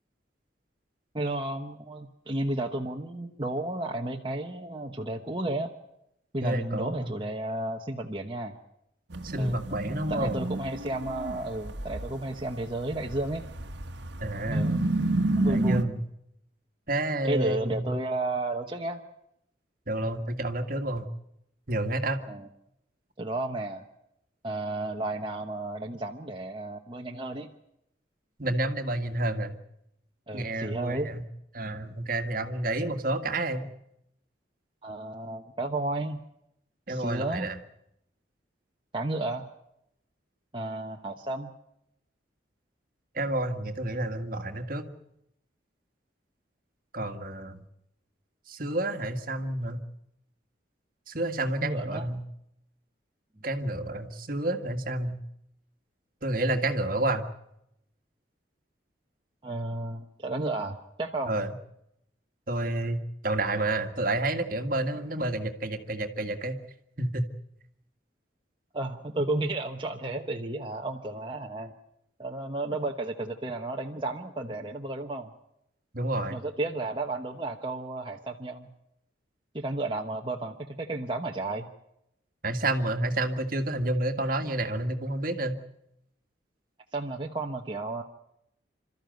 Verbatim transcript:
Hello ông, tự nhiên bây giờ tôi muốn đố lại mấy cái ờ, chủ đề cũ ghê á. Bây giờ Ghê mình đố về cỡ chủ đề ờ, sinh vật biển nha. sinh Ừ. vật biển đúng Dạo này tôi không? cũng hay xem, ờ, ừ, dạo này tôi cũng hay xem Thế giới đại dương ấy. À, Ừ, nó vui đại vui. dương. Thế để, để Thế tôi ờ, đố trước nhé. được luôn, tôi chọn lớp trước luôn. Nhường hết á. Ừ, tôi đố ông nè. Ờ, loài nào mà đánh rắm để ờ, bơi nhanh hơn ý. Định nắm để bơi nhanh hơn nè. Ừ, Nghe xì hơi vui ấy. nha. À, ok thì ông nghĩ một số cái đi. Ờ, cá voi, Cái voi loại sứa, nè. cá ngựa, ờ, hải sâm. Cái voi thì tôi nghĩ là lên loại nó trước. Còn à, sứa hải sâm hả? Sứa hải sâm với Cá cá ngựa ngựa. nữa. Cá ngựa, sứa hải sâm. Tôi nghĩ là cá ngựa quá. Ờ, chọn cá ngựa à? Chắc không? Ờ, tôi chọn đại mà tôi lại thấy nó kiểu bơi nó nó bơi cà giật cà giật cà giật cà giật ấy. Ờ, tôi cũng nghĩ là ông chọn thế tại vì hả ông tưởng là hả nó nó, nó nó bơi cả giật cả giật nên là nó đánh rắm còn để để nó bơi đúng không? Đúng rồi. Nhưng mà rất tiếc là đáp án đúng là câu ờ, hải sâm nhá ông. Chứ cá ngựa nào mà bơi bằng cái cái cái, cái đánh rắm hả trời. Hải sâm hả? Hải sâm tôi chưa có hình dung được cái con đó như nào nên tôi cũng không biết nữa. Hải sâm là cái con mà kiểu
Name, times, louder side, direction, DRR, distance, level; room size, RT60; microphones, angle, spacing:
voice 1, 1.1-5.7 6.3-8.6 9.4-9.6 10.1-13.4 14.5-14.7 15.4-15.9 17.2-19.0 22.3-22.5 23.2-23.8 24.4-27.5 30.3-31.1 34.8-36.2 36.9-37.5 38.9-39.5 40.5-41.5 51.6-52.1 59.4-61.3 68.7-71.7 72.2-75.3 76.3-78.7 79.5-81.7 86.9-88.0, right 2 dB, 25° right, 1 dB, 1.1 m, -32 dB
voice 2, 6.4-7.1 9.2-10.4 14.2-14.8 15.5-16.1 16.9-18.0 19.9-21.1 21.7-22.2 28.4-29.6 30.3-31.2 31.5-33.7 36.9-37.6 43.1-44.9 46.9-47.6 48.5-49.8 51.1-52.2 53.4-55.2 56.2-57.2 61.3-61.5 62.5-66.6 67.0-67.3 75.9-76.4 82.4-85.5, right 1 dB, 50° right, 7 dB, 1.9 m, -29 dB
sound 1, 9.1-15.8, right 2 dB, 65° right, 1.4 m, -30 dB
28.5 x 13.5 x 9.3 m, 0.80 s
head